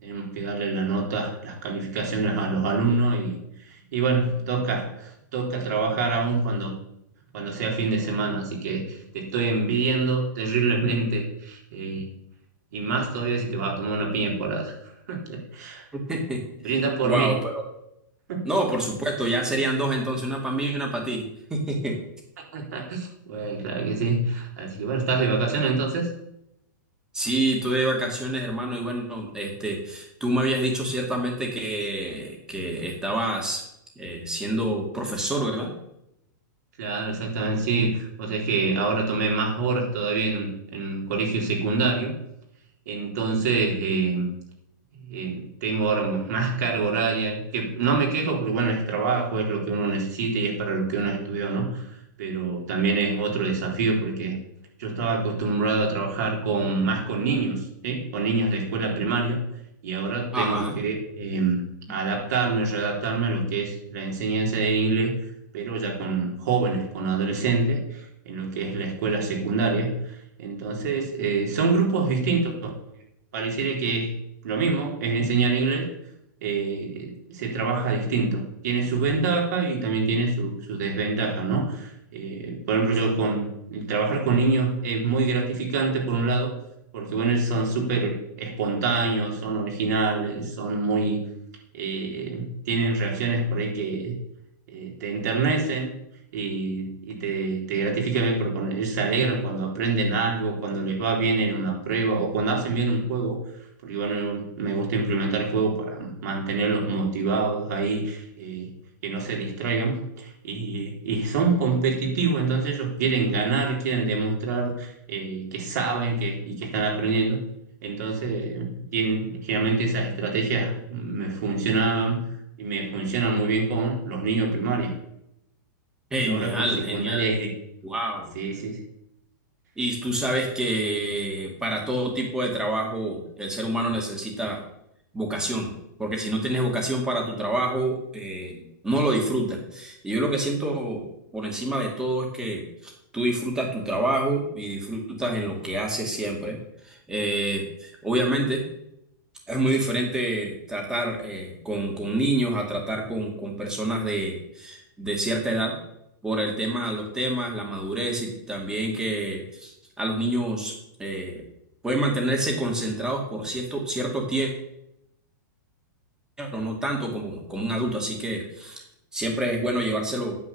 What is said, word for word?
tenemos que darle la nota, las calificaciones a los alumnos y, y bueno, toca, toca trabajar aún cuando, cuando sea fin de semana, así que te estoy envidiando terriblemente eh, y más todavía si te vas a tomar una piña colada. Brinda por mí. Wow, pero no, por supuesto, ya serían dos entonces, una para mí y una para ti. Bueno, claro que sí. Así que bueno, ¿estás de vacaciones entonces? Sí, tú de vacaciones, hermano, y bueno, este, tú me habías dicho ciertamente que, que estabas eh, siendo profesor, ¿verdad? Claro, exactamente, sí. O sea que ahora tomé más horas todavía en, en un colegio secundario, entonces eh, eh, tengo ahora más carga horaria, que no me quejo porque bueno, es trabajo, es lo que uno necesita y es para lo que uno estudió, ¿no? Pero también es otro desafío porque yo estaba acostumbrado a trabajar con, más con niños, ¿sí? Con niños de escuela primaria y ahora tengo Ajá. que eh, adaptarme, readaptarme a lo que es la enseñanza de inglés, pero ya con jóvenes, con adolescentes, en lo que es la escuela secundaria. Entonces, eh, son grupos distintos, ¿no? Pareciera que lo mismo es enseñar inglés, eh, se trabaja distinto. Tiene sus ventajas y también tiene sus su desventajas, ¿no? Eh, por ejemplo, yo con el trabajar con niños es muy gratificante por un lado, porque bueno, son súper espontáneos, son originales, son muy, eh, tienen reacciones por ahí que eh, te enternecen y, y te, te gratifica ver, porque bueno, ellos se alegran cuando aprenden algo, cuando les va bien en una prueba o cuando hacen bien un juego, porque bueno, me gusta implementar juegos para mantenerlos motivados ahí, eh, que no se distraigan. Y, y son competitivos, entonces ellos quieren ganar, quieren demostrar eh, que saben que, y que están aprendiendo. Entonces, tienen, generalmente esas estrategias me funcionaban y me funcionan muy bien con los niños primarios. Y ahora con Genial, secundaria, genial. es- Wow. sí, sí, sí. Y tú sabes que para todo tipo de trabajo el ser humano necesita vocación, porque si no tienes vocación para tu trabajo, eh, no lo disfrutas. Y yo lo que siento por encima de todo es que tú disfrutas tu trabajo y disfrutas en lo que haces siempre. Eh, obviamente es muy diferente tratar eh, con, con niños a tratar con, con personas de, de cierta edad por el tema, los temas, la madurez y también que a los niños eh, pueden mantenerse concentrados por cierto, cierto tiempo, no tanto como, como un adulto, así que siempre es bueno llevárselo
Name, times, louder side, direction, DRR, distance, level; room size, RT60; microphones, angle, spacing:
voice 1, 0.0-3.4 3.6-6.7 7.3-12.1 12.7-14.7 15.1-15.9 16.6-17.3 18.3-18.5 22.5-26.1 36.8-42.1 42.9-44.3 45.0-51.9 52.2-54.4 54.8-59.4 59.8-61.6 61.9-65.1 65.5-72.7 73.3-74.2 74.4-75.9 76.4-86.5 86.9-91.2 91.7-94.1 94.7-95.9 96.3-103.4 103.8-108.7 109.0-117.4 117.8-124.9 126.2-127.5 128.3-128.8, right 4 dB, 60° right, 0 dB, 3.7 m, -26 dB
voice 2, 15.9-16.4 17.0-17.6 18.4-21.2 21.5-21.9 27.1-33.6 34.0-35.7 60.3-60.8 61.9-62.0 126.1-127.3 127.8-128.4 129.8-134.6 135.1-135.7 136.0-141.0 141.3-146.6 146.8-148.6 149.5-155.8 156.2-160.7 161.0-161.4 161.8-164.5 166.4-168.8 169.1-170.4, right 1 dB, 5° right, 1 dB, 2.3 m, -27 dB
9.5 x 7.8 x 7.2 m, 0.80 s
hypercardioid pair, 165°, 10 cm